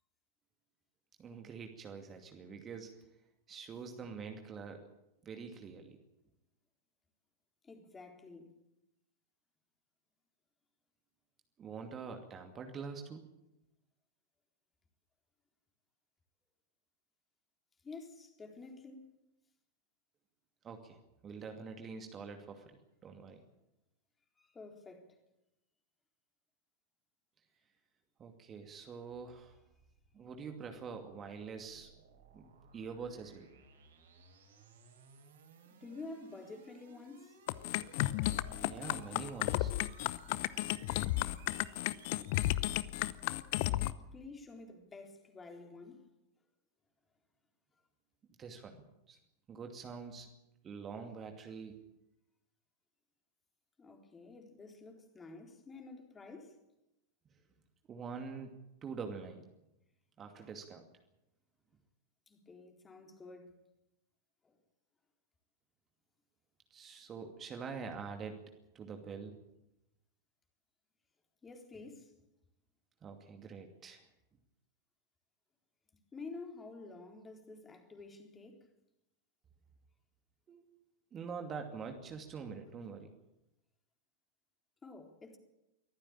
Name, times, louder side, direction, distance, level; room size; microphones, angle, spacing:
voice 1, 1.2-3.0 3.5-4.9 5.2-6.0 11.6-13.2 20.6-22.7 23.0-23.4 28.2-29.6 30.1-31.9 32.3-33.5 38.6-39.7 48.4-48.8 49.1-49.2 49.5-50.3 50.6-51.8 57.9-58.5 58.8-59.4 60.2-60.9 66.7-68.4 68.7-69.3 73.0-74.0 80.5-80.6 81.1-83.1, right 5 dB, 25° right, 2.5 m, -45 dB
voice 2, 7.6-8.5 17.8-19.1 24.4-25.2 35.7-37.4 44.1-46.1 53.8-56.6 60.4-60.5 62.3-63.6 64.4-64.6 71.4-72.1 76.1-78.7 84.8-85.4, left 3 dB, 15° left, 4.0 m, -50 dB
sound 1, 29.5-42.7, right 5 dB, 65° right, 6.4 m, -61 dB
sound 2, 37.5-43.9, left 16 dB, 50° left, 0.8 m, -33 dB
23.5 x 15.0 x 8.7 m
figure-of-eight pair, 90°, 0 cm